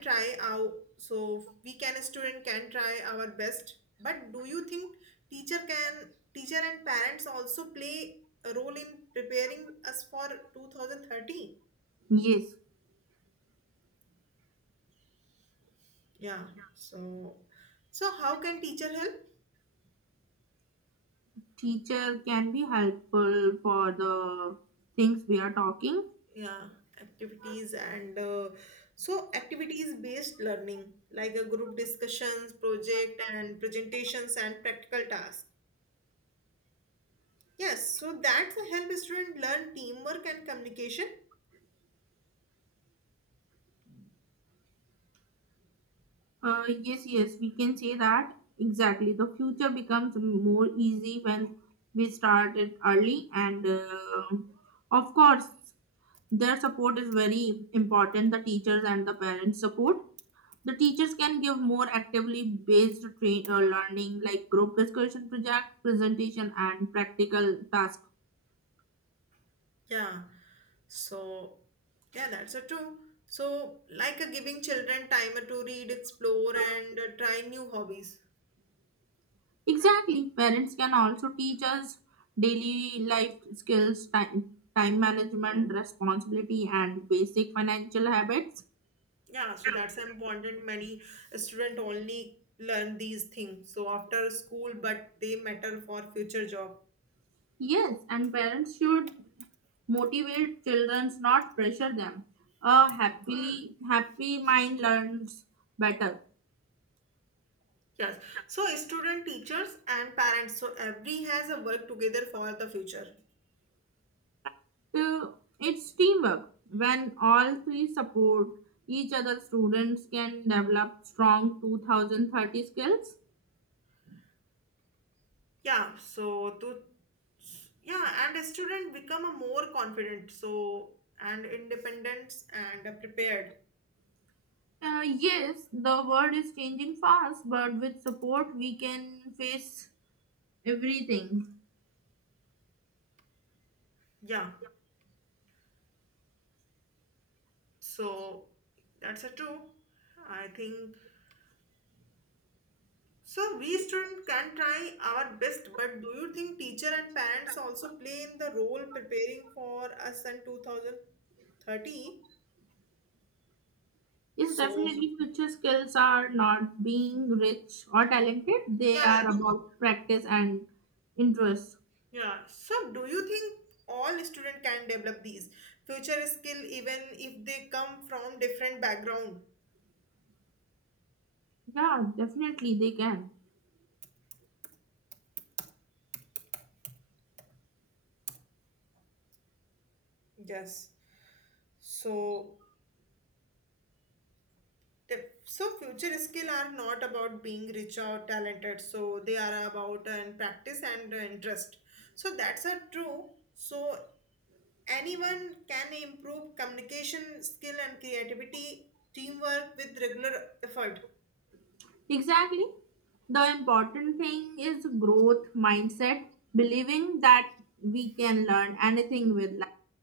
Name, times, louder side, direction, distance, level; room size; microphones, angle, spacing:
voice 1, 0.0-3.6 4.0-4.9 5.3-6.1 6.3-8.1 8.4-11.5 16.2-17.7 17.9-19.2 26.3-35.4 37.6-41.1 43.9-44.0 69.9-70.6 70.9-71.5 72.1-73.0 73.3-78.2 89.3-92.3 92.6-96.7 108.0-113.1 125.6-126.9 127.5-130.9 131.2-133.5 144.2-144.6 147.8-148.4 149.0-149.7 150.2-150.9 153.3-161.0 161.7-162.2 164.5-164.9 168.9-169.2 172.1-173.6 173.9-179.4 190.4-190.9 191.8-192.5 195.1-201.7 201.9-203.3 203.6-204.1 204.9-208.8 209.1-211.0, right 2 dB, 35° right, 1.2 m, -35 dB
voice 2, 12.1-12.4 16.6-16.7 21.6-24.6 25.0-26.0 27.4-27.6 46.4-48.3 48.6-51.5 51.9-54.4 54.9-55.5 56.3-60.0 60.6-67.9 76.6-76.7 79.7-81.9 82.4-84.5 84.8-88.4 89.6-89.8 97.6-99.1 99.9-102.2 102.6-105.3 105.8-106.2 114.9-115.3 115.6-116.4 116.7-118.5 118.9-120.9 121.2-123.0 134.8-139.8 140.7-141.5 164.4-170.6 171.2-171.6 181.7-183.3 212.1-212.7 213.3-216.2 216.5-217.5 217.8-219.6, right 5 dB, 80° right, 0.5 m, -27 dB
14.5 x 5.7 x 5.7 m
head